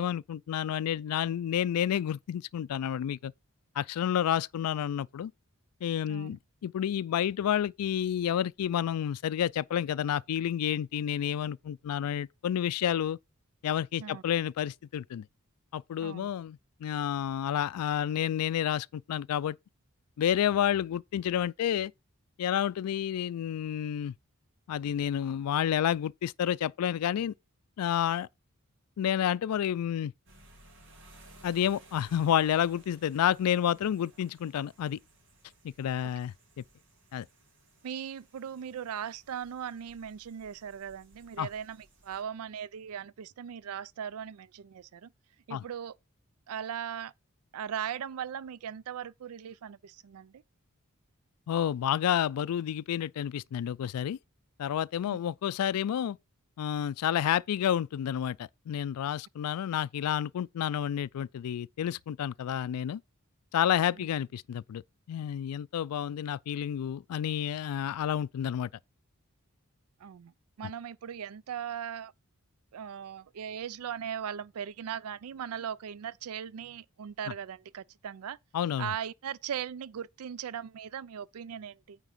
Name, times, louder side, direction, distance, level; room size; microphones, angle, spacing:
voice 1, 0.0-3.3 3.8-5.3 5.8-13.2 13.6-15.2 15.7-19.6 20.2-21.9 22.4-24.1 24.7-27.3 27.8-28.3 29.0-30.1 31.4-35.0 35.6-36.3 37.1-37.2 41.4-41.5 45.5-45.6 51.5-54.2 54.6-56.2 56.6-63.0 63.5-64.8 65.1-68.7 78.5-78.9, left 9 dB, 90° left, 0.3 m, -30 dB
voice 2, 6.1-6.4 14.0-14.2 16.0-16.3 37.8-45.1 45.5-46.0 46.5-47.1 47.5-50.4 55.0-55.2 64.0-64.1 70.0-72.1 72.7-78.4 78.8-82.0, right 8 dB, 80° right, 0.4 m, -39 dB
sound 1, 30.3-42.2, right 2 dB, 55° right, 1.9 m, -59 dB
9.1 x 3.5 x 5.3 m
head